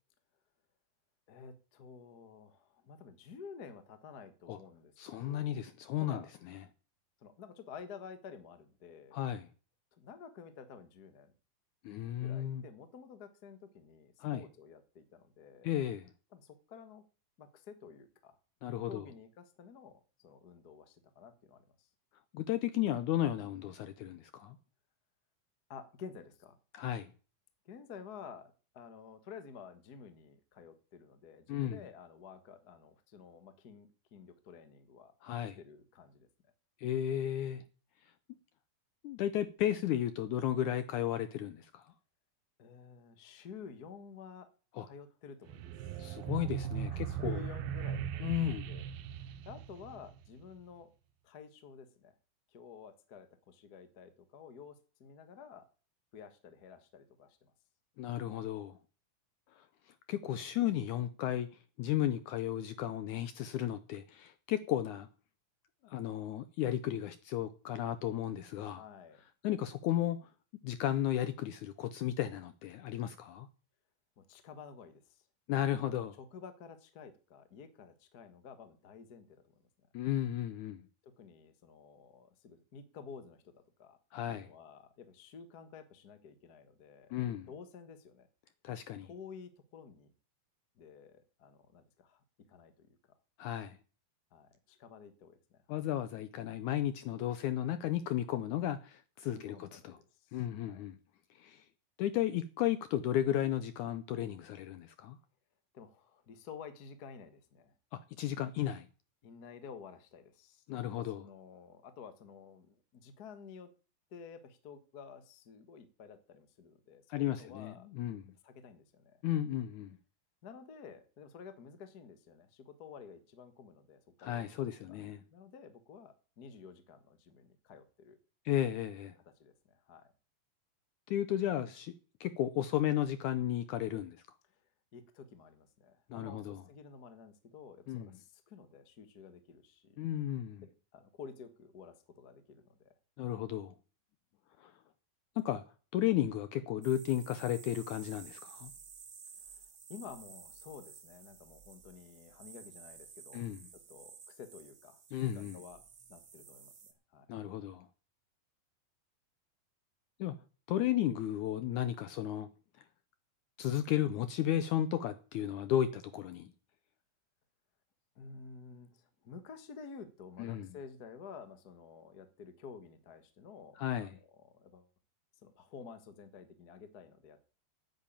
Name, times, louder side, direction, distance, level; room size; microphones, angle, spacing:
voice 1, 1.3-5.7 6.0-6.3 7.2-9.2 9.9-11.3 12.2-15.8 16.3-17.0 17.4-18.4 18.9-21.9 25.7-26.6 27.6-35.1 35.6-36.3 42.6-44.5 44.8-45.7 46.9-48.3 48.7-50.9 51.2-52.1 52.5-55.6 56.1-57.5 68.6-69.2 74.2-75.2 75.8-79.6 81.0-84.0 84.3-88.3 89.0-90.1 90.8-92.2 92.5-93.2 94.3-95.6 99.2-100.9 105.7-107.7 109.2-110.8 111.1-113.7 114.1-117.9 118.4-119.2 120.4-125.0 125.3-128.2 129.2-130.1 134.5-134.6 134.9-140.1 140.6-142.9 149.4-149.6 149.9-153.4 153.9-155.8 156.1-156.7 157.1-157.3 168.1-174.9 175.4-177.5, left 6 dB, 55° left, 1.1 m, -52 dB
voice 2, 5.0-6.2 6.5-6.6 9.1-9.5 11.8-12.6 14.2-14.4 15.6-16.1 18.6-19.0 22.3-24.6 26.7-27.1 31.5-31.8 35.2-35.6 36.8-37.6 39.0-41.9 44.7-44.9 46.0-47.4 48.2-48.7 58.0-58.8 59.6-59.7 60.1-61.5 61.8-65.1 65.8-68.8 69.4-70.3 70.6-73.5 75.5-76.2 79.9-80.9 84.1-84.5 87.1-87.5 88.6-89.1 93.4-93.8 95.7-100.0 100.3-101.0 101.4-101.6 102.0-105.2 107.9-108.9 110.7-111.2 117.1-118.2 119.2-120.0 124.2-125.2 128.5-129.2 131.1-131.9 132.2-134.2 136.1-136.6 137.9-138.1 140.0-140.7 143.2-143.7 144.6-144.7 145.4-145.6 145.9-148.7 153.3-153.6 155.1-155.6 157.3-157.9 160.2-160.4 160.7-162.5 163.6-166.5 170.4-170.7 173.8-174.2, left 12 dB, 75° left, 1.8 m, -34 dB
sound 1, 45.5-50.4, right 9 dB, 90° right, 2.5 m, -39 dB
sound 2, 146.8-156.9, right 6 dB, 45° right, 1.3 m, -53 dB
9.5 x 8.8 x 8.7 m
omnidirectional pair, 4.1 m